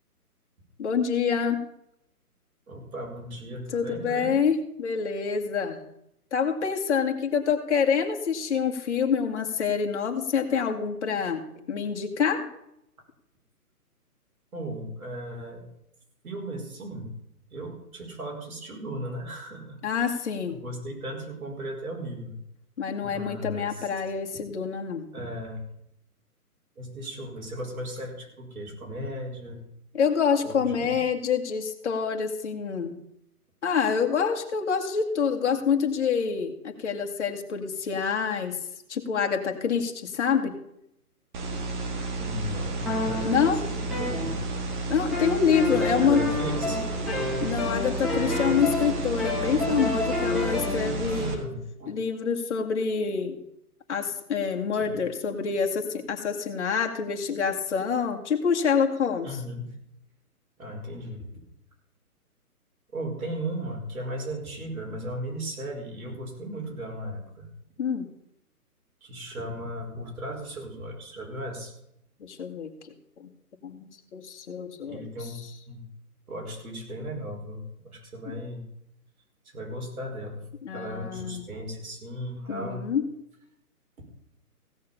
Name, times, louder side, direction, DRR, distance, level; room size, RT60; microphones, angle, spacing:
voice 1, 0.8-1.6 3.7-5.8 6.3-11.4 11.7-12.5 19.8-20.6 22.8-25.1 29.9-32.9 33.6-38.6 38.9-40.5 43.2-43.6 44.9-46.3 47.4-51.5 51.9-53.4 53.9-59.3 67.8-68.1 72.2-72.7 73.2-73.3 73.6-75.3 78.3-78.4 80.6-81.4 82.5-83.0, left 6 dB, 50° left, 3 dB, 2.1 m, -26 dB
voice 2, 2.7-4.3 14.5-15.6 16.2-17.1 17.5-20.0 20.5-22.3 23.0-23.9 25.1-25.6 26.8-29.6 30.4-31.0 42.2-43.3 43.6-44.4 45.7-46.8 50.6-50.7 51.0-52.0 54.8-54.9 59.2-59.7 60.6-61.3 62.9-67.5 69.0-71.7 74.8-75.4 75.7-75.8 76.3-78.6 79.5-80.4 80.7-82.8, right 1 dB, 65° right, 1 dB, 5.0 m, -36 dB
sound 1, 41.3-51.4, right 3 dB, 30° right, 1.8 m, -32 dB
sound 2, 42.9-44.7 45.1-50.9, left 3 dB, ahead, 1.5 m, -29 dB
16.0 x 6.6 x 6.9 m, 0.78 s
hypercardioid pair, 155°, 46 cm